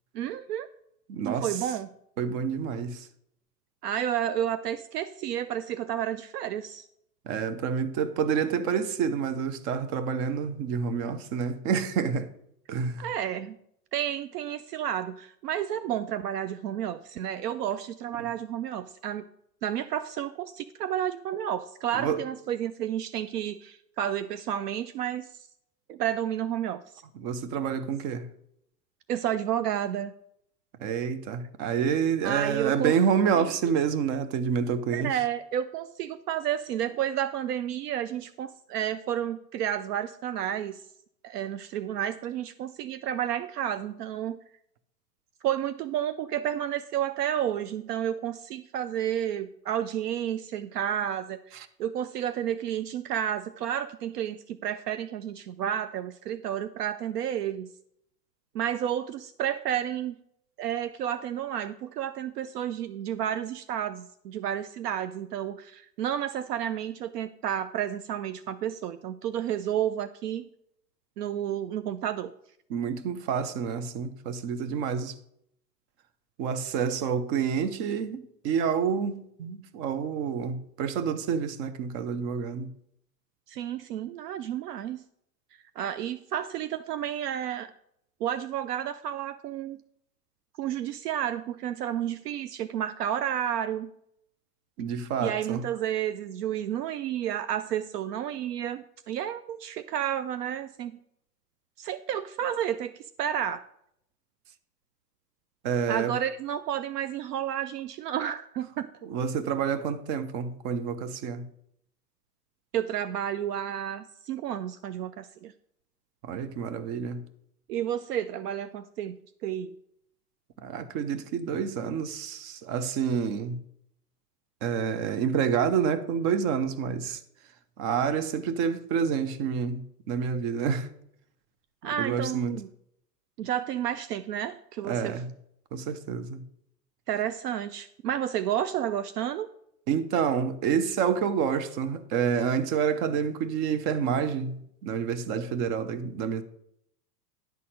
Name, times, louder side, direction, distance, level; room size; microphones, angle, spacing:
voice 1, 0.1-0.7 1.2-1.9 3.8-6.9 13.0-13.6 13.9-19.2 19.6-25.5 25.9-27.0 29.1-30.1 32.2-33.0 33.4-33.5 34.9-40.8 41.2-44.4 45.4-57.7 58.5-60.2 60.6-70.4 71.2-72.3 83.5-85.0 85.8-87.7 88.2-89.8 90.6-93.9 95.2-100.9 101.8-103.6 105.9-108.9 112.7-115.5 117.7-119.2 119.4-119.7 131.8-132.7 133.4-135.2 137.1-139.5, right 10 dB, 70° right, 0.6 m, -31 dB
voice 2, 1.1-1.6 2.2-3.1 7.3-12.3 12.7-13.1 18.2-18.3 21.9-22.2 27.2-28.3 30.8-35.2 51.5-51.7 72.7-75.1 76.4-82.7 94.8-95.6 105.6-106.2 109.0-111.5 116.2-117.2 120.6-123.6 124.6-127.2 127.8-130.9 132.0-132.5 134.8-135.3 135.7-136.4 139.9-146.4, right 7 dB, 45° right, 0.9 m, -28 dB
10.5 x 4.2 x 6.4 m
hypercardioid pair, 100°, 49 cm